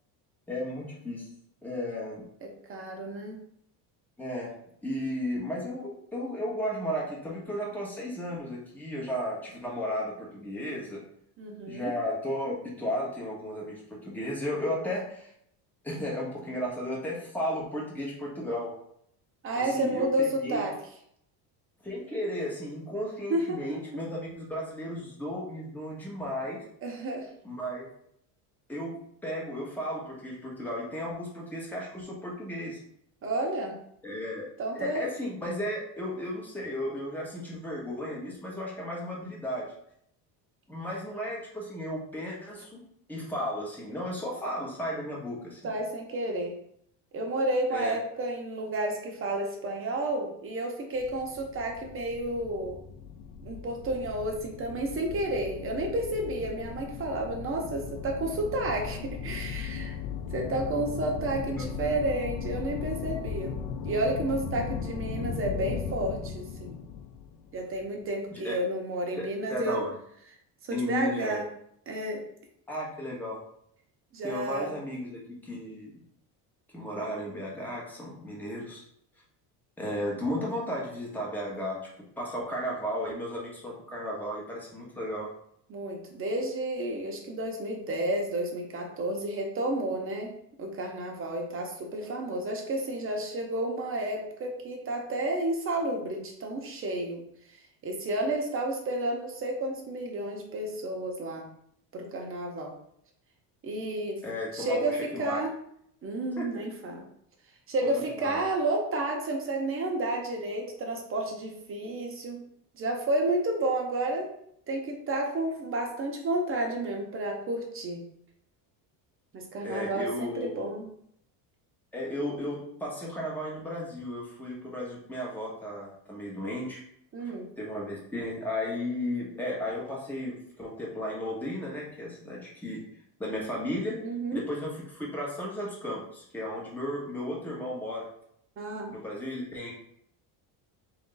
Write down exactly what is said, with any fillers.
É muito difícil. É, É caro, né? é, e, mas eu, eu, eu gosto de morar aqui também, porque eu já tô há seis anos aqui, eu já tive namorada portuguesa, Uhum. já tô habituado, tenho alguns amigos portugueses, eu, eu até, é um pouco engraçado, eu até falo português de Portugal. Ah, é, você Assim, eu muda o peguei, sotaque. sem querer, assim, inconscientemente, meus amigos brasileiros zoam, me zoam demais, mas eu pego, eu falo português de Portugal, e tem alguns portugueses que acham que eu sou português. Olha, então tá. É, é sim, mas é, eu, eu não sei, eu, eu já senti vergonha disso, mas eu acho que é mais uma habilidade. Mas não é tipo assim, eu penso e falo assim, não, eu só falo, sai da minha boca, assim. Sai sem querer. Eu morei uma É, época em lugares que falam espanhol e eu fiquei com um sotaque meio um portunhol assim também sem querer. Eu nem percebia. Minha mãe que falava: Nossa, você tá com sotaque. Você tá com um sotaque diferente. Eu nem percebia. E olha que o meu sotaque de Minas é bem forte, assim. Já tem muito tempo que eu é, não moro em Minas é e da eu hora. sou de Em Minas, B H. é. É, Ah, que legal. Tenho vários já. amigos aqui que, que moraram em B H, que são mineiros. É, tô muita vontade de visitar B H, tipo, passar o carnaval aí, meus amigos foram pro carnaval aí, parece muito legal. Muito. Desde, acho que dois mil e dez, dois mil e quatorze, retomou, né? O carnaval e tá super famoso. Acho que assim, já chegou uma época que tá até insalubre de tão cheio. Esse ano eles estavam esperando não sei quantos milhões de pessoas lá pro carnaval. E É, tomara chega a um checkmate. ficar. Hum, nem fala. Chega a Pode ficar falar. lotado, você não consegue nem andar direito, transporte difícil. Já foi muito bom, agora tem que estar com bastante vontade mesmo para curtir. Mas carnaval É, é sempre eu, bom. é, eu, eu passei o carnaval aí no Brasil. Eu fui pro Brasil com minha avó, tá, tá meio doente, Hum, teve uma A V C. Aí, é, aí eu passei, fiquei um tempo lá em Londrina, né, que é a cidade que, da minha família. uhum. Depois eu fui, fui para São José dos Campos, que é onde meu, meu outro irmão mora. No Ah, Brasil, ele tem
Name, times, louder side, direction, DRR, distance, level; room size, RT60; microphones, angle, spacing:
voice 1, 0.5-1.3 1.6-2.3 4.2-4.5 4.8-11.0 11.7-15.3 15.8-18.7 19.5-20.6 21.8-26.6 27.4-27.9 28.7-32.8 34.0-34.5 34.7-39.6 40.7-42.8 43.1-45.7 47.7-48.0 61.5-61.7 68.3-68.6 69.1-69.9 70.7-71.4 72.7-73.4 74.2-76.0 76.7-78.8 79.8-81.8 82.2-85.3 104.2-105.4 106.4-106.5 107.8-108.4 119.6-120.7 121.9-126.8 127.2-132.8 133.2-134.0 134.3-138.1 138.9-139.7, left 1 dB, 5° left, -4 dB, 1.1 m, -34 dB
voice 2, 2.7-3.4 11.4-11.9 19.4-20.7 23.3-23.8 26.8-27.3 33.2-33.7 34.6-35.0 45.6-46.6 47.1-52.8 53.4-59.9 60.3-63.5 63.8-66.8 67.5-69.8 70.7-71.5 71.9-72.2 74.1-74.7 85.7-90.3 90.6-97.2 97.8-101.4 101.9-102.7 103.6-104.2 104.5-105.5 106.0-107.0 107.7-112.4 112.8-114.3 114.7-118.0 119.3-120.8 127.1-127.5 134.0-134.4 138.6-138.9, right 1 dB, 30° right, 1 dB, 0.9 m, -31 dB
sound 1, 50.9-68.0, left 7 dB, 90° left, 0.6 m, -37 dB
3.8 x 2.6 x 3.8 m, 0.70 s
cardioid pair, 135°, 45 cm